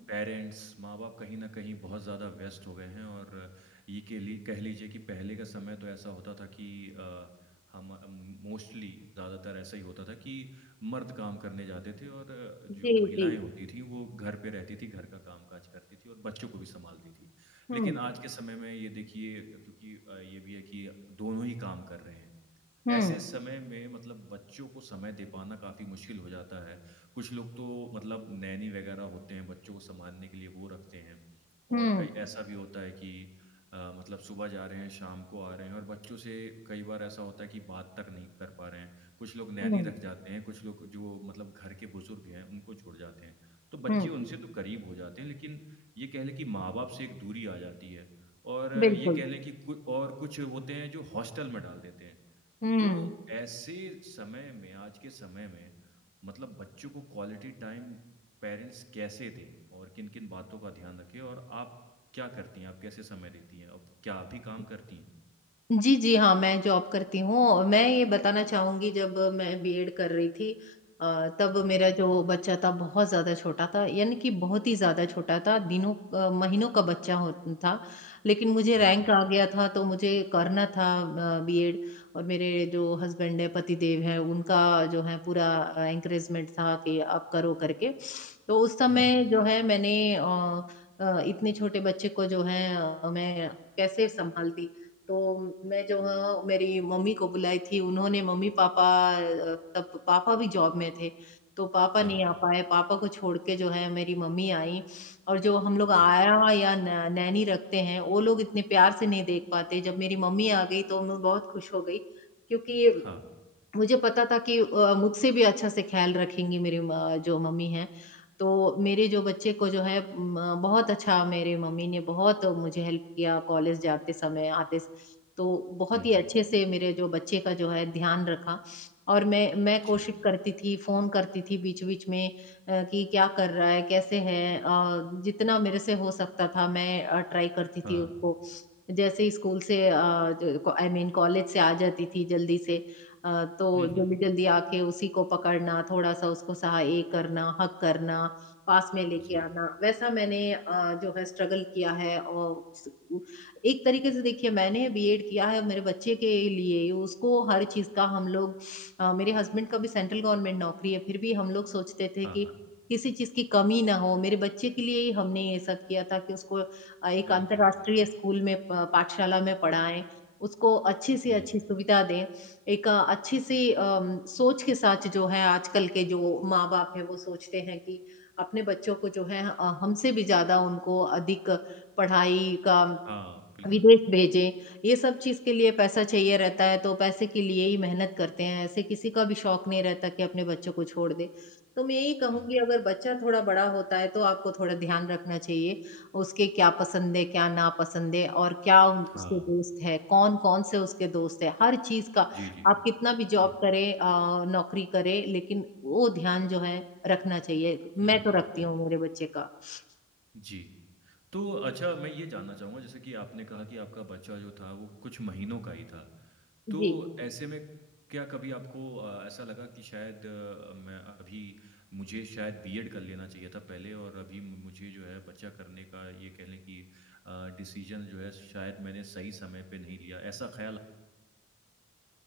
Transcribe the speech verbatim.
Parents, माँ-बाप कहीं न कहीं बहुत ज़्यादा व्यस्त हो गए हैं और ये कह ली कह लीजिए कि पहले का समय तो ऐसा होता था कि अ, हम अम, मोस्टली ज़्यादातर ऐसा ही होता था कि मर्द काम करने जाते थे और जो जी, जी। महिलाएँ होती थीं, वो घर पे रहती थी, घर का काम-काज करती थी और बच्चों को भी सँभालती थी। लेकिन हुँ, आज के समय में ये देखिए क्योंकि अ, ये भी है कि दोनों ही काम कर रहे हैं। ऐसे हुँ। समय में मतलब बच्चों को समय दे पाना काफ़ी मुश्किल हो जाता है। कुछ लोग तो मतलब नैनी वगैरह होते हैं, बच्चों को सँभालने के लिए वो रखते हैं और कई हुँ, ऐसा भी होता है कि अ, मतलब सुबह जा रहे हैं, शाम को आ रहे हैं और बच्चों से कई बार ऐसा होता है कि बात तक नहीं कर पा रहे हैं। कुछ लोग नैनी हुँ, रख जाते हैं, कुछ लोग जो मतलब घर के बुज़ुर्ग हैं, उनको छोड़ जाते हैं। तो बच्चे हुँ, उनसे तो करीब हो जाते हैं, लेकिन ये कह लें कि माँ-बाप से एक दूरी आ जाती है और ये बिल्कुल। कह लें कि कु और कुछ होते हैं जो हॉस्टल में डाल देते हैं। तो हुँ, ऐसे समय में आज के समय में मतलब बच्चों को क्वालिटी टाइम पेरेंट्स कैसे दें और किन-किन बातों का ध्यान रखें और आप क्या करती हैं? आप कैसे समय देती हैं? अब क्या आप भी काम करती हैं? जी, जी, हाँ, मैं जॉब करती हूँ और मैं ये बताना चाहूँगी जब मैं बीएड कर रही थी अ, तब मेरा जो बच्चा था बहुत ज़्यादा छोटा था, यानी कि बहुत ही ज़्यादा छोटा था, दिनों अ, महीनों का बच्चा हो था। लेकिन मुझे हाँ, रैंक आ गया था तो मुझे करना था अ, बीएड और मेरे जो हस्बैंड है, पतिदेव हैं, उनका जो है पूरा अ, एनकरेजमेंट था कि आप करो करके। तो उस हुँ, समय जो है मैंने अ अ, इतने छोटे बच्चे को जो है अ, मैं कैसे सँभालती। तो मैं जो है मेरी मम्मी को बुलाई थी, उन्होंने मम्मी-पापा अ, तब पापा भी जॉब में थे, तो पापा नहीं आ हाँ, पाए, पापा को छोड़ के जो है मेरी मम्मी आई और जो हम लोग जी, आया या न नैनी रखते हैं, वो लोग इतने प्यार से नहीं देख पाते। जब मेरी मम्मी आ गई तो मैं बहुत खुश हो गई क्योंकि हाँ, मुझे पता था कि अ, मुझसे भी अच्छा से ख़्याल रखेंगी मेरी म जो मम्मी हैं। तो मेरे जो बच्चे को जो है म बहुत अच्छा मेरी मम्मी ने बहुत मुझे हेल्प किया कॉलेज जाते समय, आते स तो बहुत ही हुँ, अच्छे से मेरे जो बच्चे का जो है ध्यान रखा। और मैं मैं जी, कोशिश करती थी, फ़ोन करती थी बीच-बीच में अ, कि क्या कर रहा है, कैसे है? अ, जितना मेरे से हो सकता था मैं अ, ट्राई करती थी हाँ, उसको। जैसे ही स्कूल से अ, ज आई मीन कॉलेज से आ जाती थी जल्दी से अ, तो हुँ, हुँ, जल्दी-जल्दी आके उसी को पकड़ना, थोड़ा-सा उसको सहा-ए करना, हग करना, पास में लेके जी, आना, वैसा मैंने अ, जो है स्ट्रगल किया है और स उ एक तरीके से देखिए मैंने बीएड किया है मेरे बच्चे के लिए, उसको हर चीज़ का हम लोग अ, मेरे हस्बैंड का भी सेंट्रल गवर्नमेंट नौकरी है, फिर भी हम लोग सोचते थे हाँ, कि हाँ, किसी चीज़ की कमी ना हो, मेरे बच्चे के लिए ही हमने ये सब किया था कि उसको अ, एक बिल्कुल, अंतर्राष्ट्रीय स्कूल में प पाठशाला में पढ़ाएँ, उसको अच्छी से जी, अच्छी सुविधा दें। एक अ, अच्छी सी अम, सोच के साथ जो है आजकल के जो माँ-बाप हैं वो सोचते हैं कि अपने बच्चों को जो है अ, हमसे भी ज़्यादा उनको अधिक पढ़ाई का हाँ, बिल्कुल, विदेश भेजें, ये सब चीज़ के लिए पैसा चाहिए रहता है, तो पैसे के लिए ही मेहनत करते हैं, ऐसे किसी का भी शौक नहीं रहता कि अपने बच्चों को छोड़ दे। तो मैं यही हुँ, कहूँगी अगर बच्चा थोड़ा बड़ा होता है, तो आपको थोड़ा ध्यान रखना चाहिए, उसके क्या पसंद है, क्या नापसंद है और क्या उन उसके हाँ, दोस्त है, कौन-कौन से उसके दोस्त है, हर चीज़ का जी, जी, आप कितना भी जॉब हुँ, करें अ, नौकरी करें, लेकिन वो ध्यान जो है रखना चाहिए। मैं हुँ, तो रखती हुँ। हूँ मेरे बच्चे का। जी। तो अच्छा मैं ये जानना चाहूँगा जैसे कि आपने कहा कि आपका बच्चा जो था वो कुछ महीनों का ही था। तो जी। ऐसे में क्या कभी आपको अ, ऐसा लगा कि शायद अ, मैं अभी मुझे शायद बीएड कर लेना चाहिए था पहले और अभी मुझे जो है बच्चा करने का ये कह लें कि अ, डिसीज़न जो है शायद मैंने सही समय पे नहीं लिया, ऐसा ख़्याल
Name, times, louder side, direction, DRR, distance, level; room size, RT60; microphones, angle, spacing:
voice 1, 0.1-7.3 7.7-17.1 17.4-22.3 22.9-31.2 31.7-33.3 33.7-43.3 43.7-45.6 46.0-48.1 48.4-52.2 52.8-55.7 56.2-58.0 58.4-61.7 62.1-65.1 71.6-71.7 78.8-78.9 88.9-89.1 102.0-102.2 105.9-106.1 113.0-113.2 125.9-126.1 129.9-130.1 137.8-138.2 143.7-144.0 149.3-149.5 162.2-162.6 167.2-167.7 171.3-171.5 183.1-183.8 192.3-192.5 199.1-199.5 202.3-202.7 203.4-203.5 208.0-208.2 208.6-208.7 210.3-210.7 211.1-216.1 216.7-217.6 218.1-230.8, right 2 dB, 65° right, 6 dB, 2.0 m, -41 dB
voice 2, 12.7-13.4 17.7-18.0 22.9-23.1 31.7-32.1 39.6-39.9 43.9-44.1 48.7-49.2 52.6-53.1 65.7-70.6 71.0-90.7 91.0-94.7 95.1-101.1 101.6-112.0 112.5-113.0 113.7-124.8 125.4-132.3 132.7-138.6 138.9-148.3 148.7-152.6 153.1-162.5 162.9-170.0 170.4-178.0 178.4-181.6 182.0-183.0 183.6-191.3 191.8-202.3 202.6-209.8 216.7-216.9, left 3 dB, 35° left, 13 dB, 0.8 m, -26 dB
27.5 x 20.5 x 8.0 m, 1.0 s
head